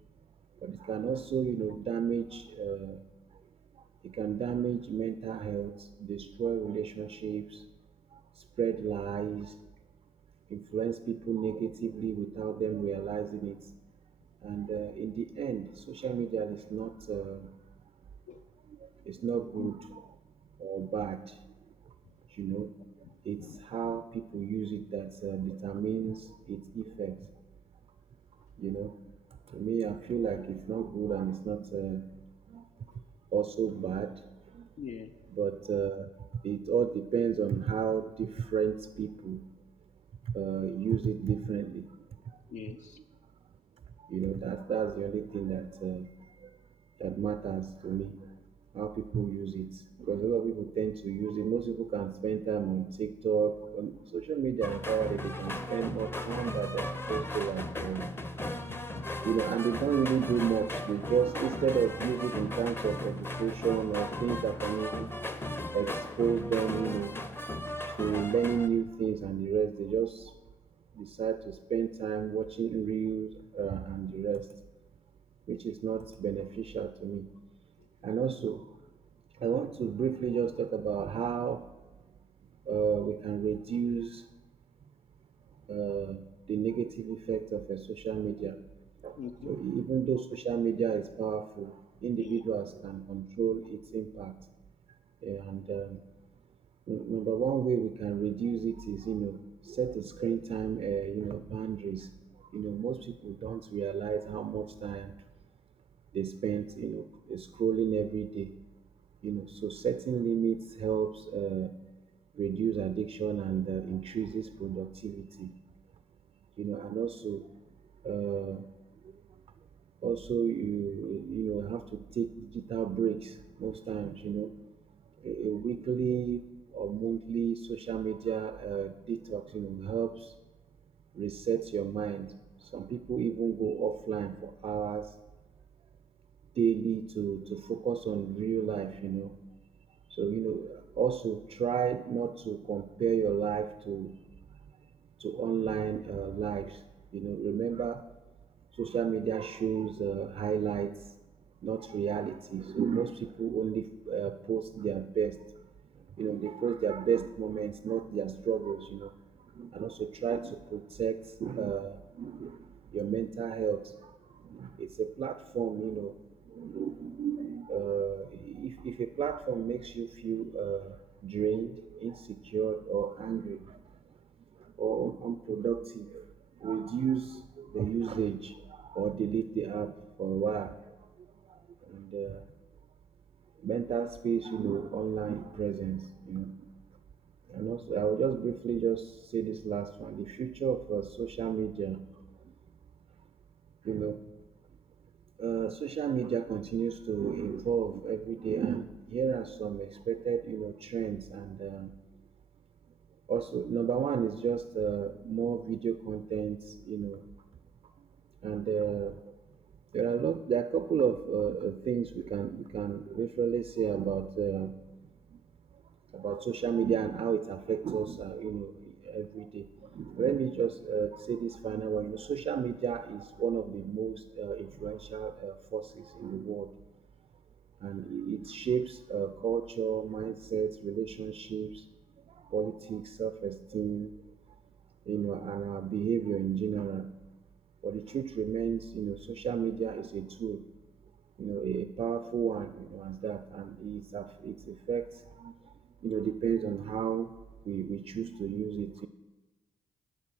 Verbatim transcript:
but it can also, you know, damage. Uh, it can damage mental health, destroy relationships, spread lies, influence people negatively without them realizing it. And uh, in the end, social media is not uh, is not good or bad. You know, it's how people use it that uh, determines its effect. You know, to me, I feel like it's not good and it's not uh, also bad, Yeah. but uh, it all depends on how different people uh, use it differently. Yes. You know, that's that's the only thing that uh, that matters to me. How people use it, because a lot of people tend to use it. Most people can spend time on TikTok, on social media, and how they can spend more time that they're supposed to, like, um, you know, and they don't really do much. They just, instead of use it in terms of education or things that can really expose them, you know, to learning new things and the rest, they just decide to spend time watching reels uh, and the rest, which is not beneficial to me. And also, I want to briefly just talk about how uh, we can reduce uh, the negative effect of a social media. So Okay. even though social media is powerful, individuals can control its impact. Yeah, and um, n- number one way we can reduce it is, you know, set a screen time, uh, you know, boundaries. You know, most people don't realize how much time they spend, you know, scrolling every day. You know, so setting limits helps uh, reduce addiction and uh, increases productivity. You know, and also uh, also you you know have to take digital breaks most times. You know, a, a weekly or monthly social media uh, detox, you know, helps reset your mind. Some people even go offline for hours daily to to focus on real life. You know, so, you know, also try not to compare your life to to online uh, lives. You know, remember, social media shows uh, highlights, not reality. So most people only uh, post their best. You know, they post their best moments, not their struggles. You know, and also try to protect uh, your mental health. It's a platform. You know, uh, if, if a platform makes you feel uh, drained, insecure, or angry, or unproductive, reduce the usage or delete the app for a while. And uh, mental space, you know, online presence, you know. And also, I will just briefly just say this last one. The future of uh, social media, you know, uh, social media continues to evolve every day, and here are some expected, you know, trends. And um, also, number one is just uh, more video content, you know, and uh, there are a lot, there are a couple of uh, uh, things we can we can literally say about uh, about social media and how it affects us, uh, you know, every day. Let me just uh, say this final one. You know, social media is one of the most uh, influential uh, forces in the world, and it it shapes uh, culture, mindsets, relationships, politics, self-esteem, you know, and our behavior in general. But the truth remains, you know, social media is a tool, you know, a powerful one, you know, as that, and its aff- its effects, you know, depends on how we, we choose to use it.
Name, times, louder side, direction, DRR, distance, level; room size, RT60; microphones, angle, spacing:
voice 1, 0.6-3.0 4.0-7.6 8.6-9.5 10.5-13.6 14.4-17.5 19.1-20.0 20.6-21.4 22.3-22.7 23.3-27.2 28.6-28.9 29.5-32.0 32.5-32.6 33.3-34.1 34.5-34.6 35.3-36.1 36.4-39.4 40.3-41.9 44.1-46.1 47.0-48.2 48.7-58.1 59.2-65.1 65.7-67.1 67.9-70.3 71.0-74.5 75.5-77.3 78.0-78.6 79.4-81.6 82.7-84.2 85.7-88.6 89.0-91.7 92.0-94.4 95.2-96.0 96.9-102.1 102.5-105.1 106.1-108.5 109.2-111.7 112.4-115.5 116.6-117.5 118.0-118.6 120.0-124.5 125.2-126.4 126.7-130.3 131.2-132.3 132.6-135.1 136.6-139.3 140.1-144.1 145.2-146.8 147.1-148.0 148.8-151.0 151.6-155.4 156.2-159.1 159.6-162.6 162.9-163.9 164.4-166.1 166.5-171.0 171.2-173.8 174.8-176.2 176.6-179.9 180.2-180.8 181.9-182.4 183.6-186.5 187.5-192.0 193.8-194.2 195.4-201.9 203.3-207.2 208.4-209.2 209.9-214.7 216.1-226.7 227.8-231.8 232.5-234.1 235.1-237.1 237.8-240.6 241.4-245.1 245.4-245.5 246.0-247.3 247.7-249.1, right 8 dB, 50° right, 12 dB, 0.4 m, -32 dB
voice 2, 34.8-35.1 42.5-43.0 58.4-59.1 89.2-89.5 92.2-92.4, left 7 dB, 65° left, 9 dB, 0.4 m, -43 dB
sound 1, 54.6-68.7, left 1 dB, 15° left, 0.6 m, -37 dB
11.0 x 4.0 x 6.1 m, 1.2 s
supercardioid pair, 55°, 14 cm